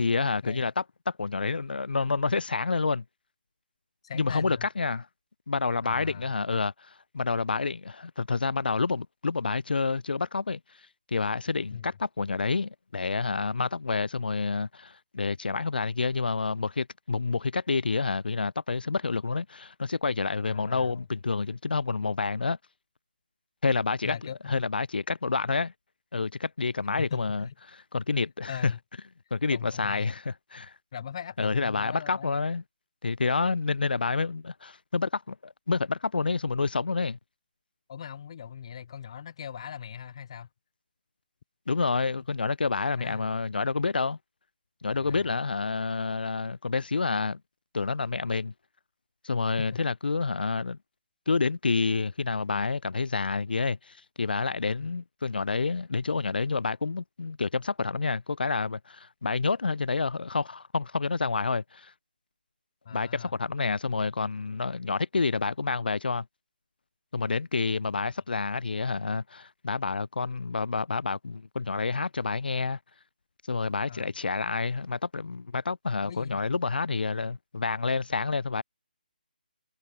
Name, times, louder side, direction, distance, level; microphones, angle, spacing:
voice 1, 0.0-3.0 4.1-5.1 5.5-10.6 11.1-22.6 23.6-24.2 24.5-25.7 26.1-28.7 29.3-30.2 30.5-30.7 31.4-32.6 33.0-37.2 41.7-44.2 44.8-47.4 47.7-48.5 49.2-50.8 51.3-61.9 62.9-66.2 67.1-72.8 73.5-78.6, left 4 dB, 75° left, 1.0 m, -28 dB
voice 2, 4.0-4.7 5.8-6.4 11.7-11.9 20.5-21.0 24.0-24.7 27.0-27.5 28.5-28.8 29.5-30.2 30.9-32.4 37.9-40.5 42.9-43.3 44.9-45.3 49.6-49.8 54.8-54.9 62.8-63.3 73.9-74.1 76.0-76.4, left 8 dB, 35° left, 1.0 m, -40 dB
hypercardioid pair, 165°, 5 cm